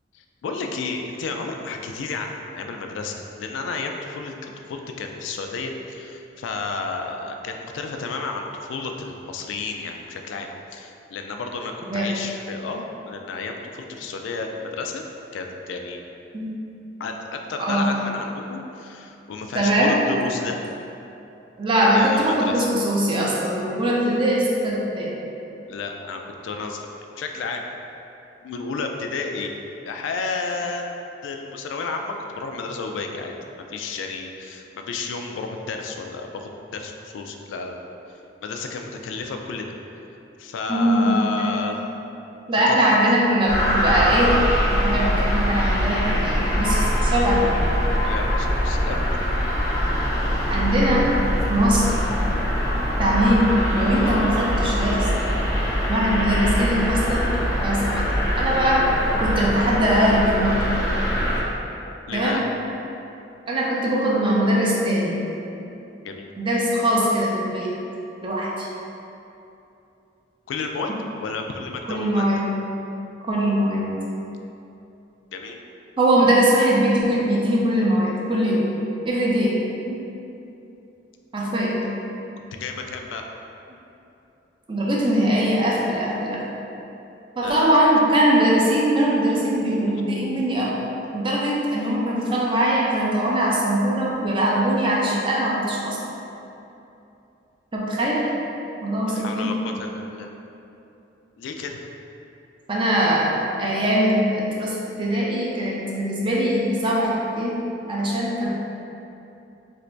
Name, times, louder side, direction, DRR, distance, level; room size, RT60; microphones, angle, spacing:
voice 1, 0.1-15.0 15.3-16.0 17.0-20.6 21.9-22.7 25.7-26.9 27.2-27.6 28.4-29.5 29.8-30.9 31.2-33.3 33.7-37.8 38.1-39.7 40.4-41.8 42.7-43.0 48.0-49.0 62.1-62.4 66.0-66.3 70.5-70.9 71.2-72.3 75.3-75.6 82.4-83.2 87.4-87.7 89.9-90.0 99.1-100.3 101.4-101.8, left 4 dB, 90° left, 4 dB, 0.3 m, -31 dB
voice 2, 17.6-17.9 19.5-19.9 21.6-25.1 40.7-41.5 42.5-44.4 44.7-47.5 50.5-51.1 51.5-51.9 53.0-55.0 55.9-57.2 57.6-58.0 58.4-58.8 59.2-60.7 62.1-62.4 63.5-65.1 66.4-67.7 68.2-68.7 71.9-72.5 73.3-73.8 76.0-78.7 79.1-79.6 79.9-80.0 81.3-81.9 84.7-86.4 87.4-90.8 91.1-96.0 97.7-98.2 98.8-99.5 102.7-103.3 103.6-107.6 107.9-108.5, right 1 dB, 30° right, -4 dB, 0.5 m, -21 dB
sound 1, 43.5-61.4, equal, 15° left, 0.6 m, -23 dB
2.9 x 2.6 x 3.3 m, 2.9 s
head